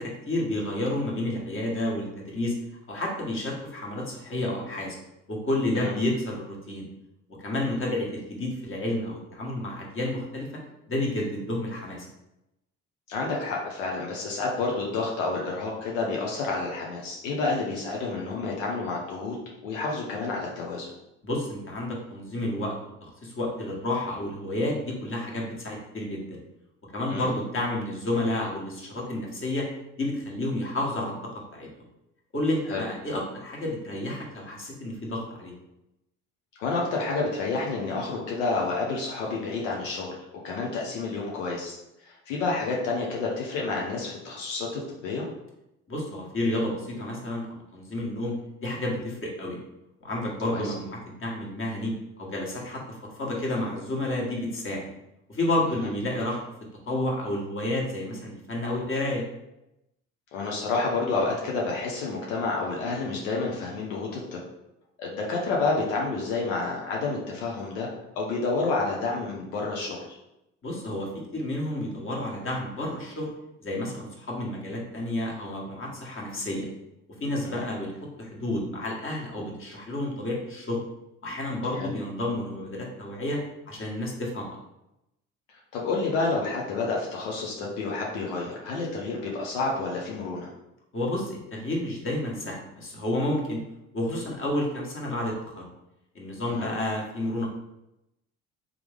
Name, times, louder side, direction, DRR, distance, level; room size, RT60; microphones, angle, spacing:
voice 1, 0.0-2.5 2.9-5.0 5.3-6.8 7.4-10.5 10.9-12.1 21.2-22.7 23.0-26.4 26.9-29.7 30.0-31.1 31.5-31.7 32.3-35.5 45.9-48.3 48.6-49.6 50.0-51.9 52.2-54.9 55.3-56.4 56.9-59.2 70.6-73.3 73.6-76.7 77.2-77.9 78.2-80.8 81.2-83.4 83.7-84.6 90.9-93.6 93.9-95.6 96.1-97.5, left 1 dB, 35° left, -2 dB, 1.5 m, -30 dB
voice 2, 13.1-19.4 19.6-20.9 27.1-27.3 32.7-32.8 36.6-40.2 40.4-45.3 50.5-50.7 60.3-64.4 65.0-67.9 68.1-70.2 77.4-77.7 81.7-81.9 85.7-90.5 96.5-96.7, left 3 dB, 80° left, -2 dB, 0.8 m, -29 dB
3.7 x 3.0 x 3.5 m, 0.89 s
hypercardioid pair, 55°, 38 cm